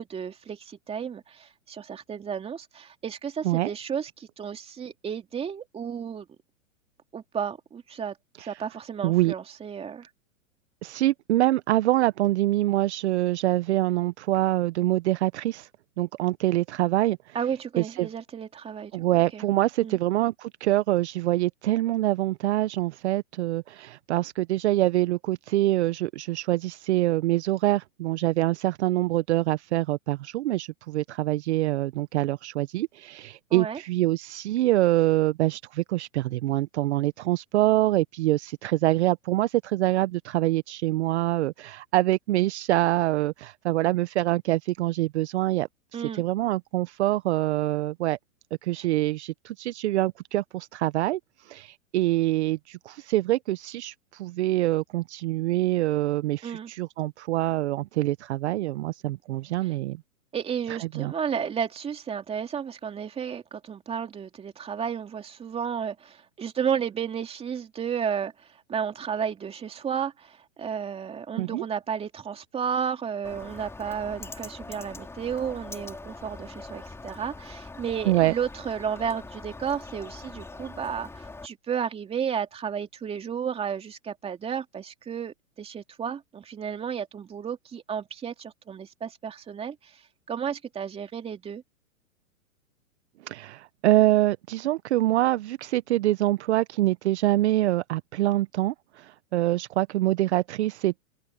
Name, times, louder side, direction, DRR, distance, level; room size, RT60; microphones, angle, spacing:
voice 1, 0.0-6.3 7.1-10.1 17.3-19.0 19.3-19.4 19.8-20.0 33.5-33.8 45.9-46.2 48.8-48.9 56.4-56.7 59.6-59.7 60.3-89.9 90.3-91.6, right 7 dB, 15° right, 2.7 m, -33 dB
voice 2, 9.0-9.3 10.8-15.7 16.0-17.4 17.8-18.1 18.9-45.7 46.1-48.2 48.6-60.0 60.9-61.1 71.4-71.6 78.1-78.3 93.2-101.0, right 16 dB, 55° right, 0.9 m, -25 dB
Bird, 73.2-81.5, left 3 dB, 5° left, 5.3 m, -42 dB
open air
hypercardioid pair, 145°, 41 cm